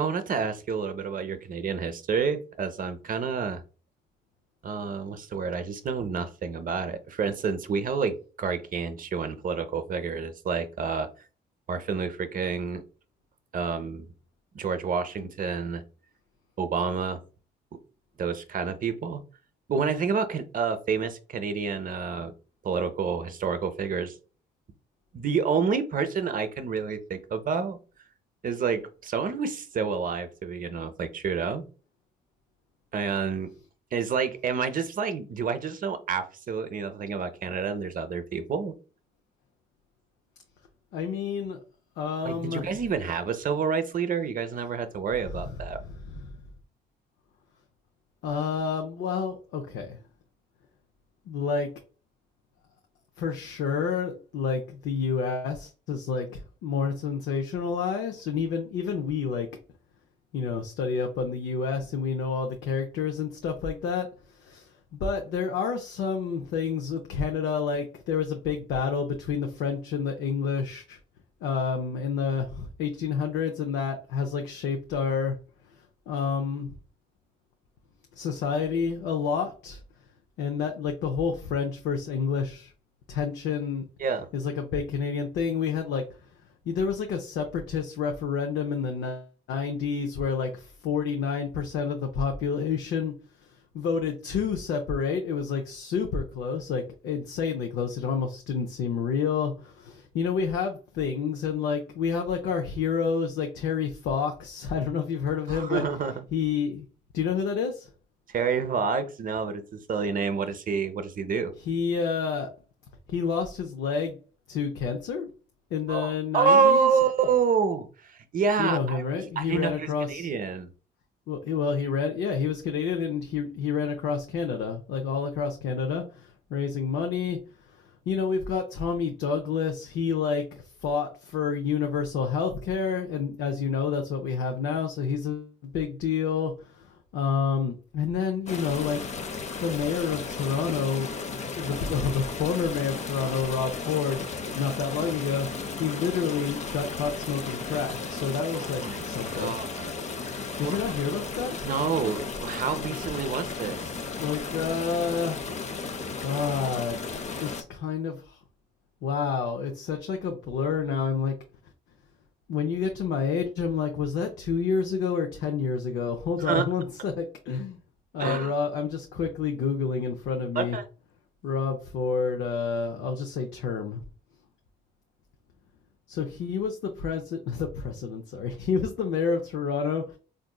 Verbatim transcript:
I wanted to ask you a little bit about your Canadian history, as I'm kind of, uh, what's the word? I just know nothing about it. For instance, we have like gargantuan political figures like uh, Martin Luther King, um, George Washington, Obama, those kind of people. But when I think about can uh, famous Canadian uh, political historical figures, the only person I can really think about is like someone who's still alive to begin with, like Trudeau. And it's like, am I just like, do I just know absolutely nothing about Canada and there's other people? I mean, um, like, did you guys even have a civil rights leader? You guys never had to worry about that. Um, well, okay. Like, for sure, like the U S is like more sensationalized, and even even we like, you know, study up on the U S and we know all the characters and stuff like that. But there are some things with Canada, like there was a big battle between the French and the English um, in the eighteen hundreds, and that has like shaped our um, society a lot. And that like the whole French versus English tension yeah. is like a big Canadian thing. We had like, there was like a separatist referendum in the nineties where like forty-nine percent of the population voted to separate. It was like super close, like insanely close. It almost didn't seem real. You know, we have things, and like we have like our heroes like Terry Fox. I don't know if you've heard of him, but he, do you know who that is? Terry Fox? No, but it's a silly name. What does he what does he do? He uh He lost his leg to cancer in the oh, nineties. Oh, yeah. You know him, right? I, I he ran across. He was Canadian. Well, he, well, he ran. Yeah, he was Canadian, and he he ran across Canada, like all across Canada, raising money. You know, we've got Tommy Douglas. He like fought for universal health care, and as you know, that's what we have now. So he's a big deal. Um, and then you know, like the mayor of Toronto. The, the, the former mayor of Toronto, Rob Ford, not that long ago, he literally got caught smoking crack. So that was like something. Did you not hear about that? No. How recently was this? Like, uh, God, it's kind of, wow. It's such like a blur now. I'm like, when you get to my age, I'm like, was that two years ago or ten years ago? Hold on one sec. Uh, Rob, I'm just quickly Googling in front of me. Okay. Rob Ford, uh, I'll just say term. So he was the president, the president, sorry. He was the mayor of Toronto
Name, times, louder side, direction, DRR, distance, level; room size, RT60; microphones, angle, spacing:
voice 1, 0.0-3.6 4.6-11.1 11.7-12.8 13.5-14.1 14.5-15.8 16.6-17.2 17.7-17.8 18.2-19.2 19.7-22.3 22.6-24.2 25.1-27.8 28.4-31.6 32.9-33.5 33.9-38.7 42.2-45.8 84.0-84.3 105.5-106.3 108.3-111.5 115.9-119.0 119.4-120.7 148.5-149.9 150.6-150.8 151.6-153.9 166.4-166.6 168.2-168.5 170.6-170.8, right 5 dB, 45° right, 10 dB, 0.6 m, -28 dB
voice 2, 40.9-41.6 42.0-42.7 45.3-45.5 45.8-46.3 48.2-50.0 51.3-51.7 53.2-59.5 60.3-64.1 64.4-71.0 71.4-75.4 76.1-76.7 78.2-79.8 80.4-82.7 83.1-83.8 84.3-86.0 86.7-93.1 93.7-105.8 106.3-106.9 107.1-107.9 111.7-112.5 113.1-114.2 114.5-115.3 115.7-116.9 118.6-120.3 121.3-127.4 128.1-139.0 139.6-141.1 141.6-149.6 150.6-151.6 154.2-155.4 156.2-158.4 159.0-161.3 162.5-167.8 168.1-170.8 171.4-174.0 176.1-180.2, left 6 dB, 80° left, 3 dB, 0.5 m, -29 dB
sound 1, 138.5-157.6, left 4 dB, 35° left, 0.6 m, -35 dB
3.6 x 2.5 x 2.2 m, 0.35 s
supercardioid pair, 65°, 19 cm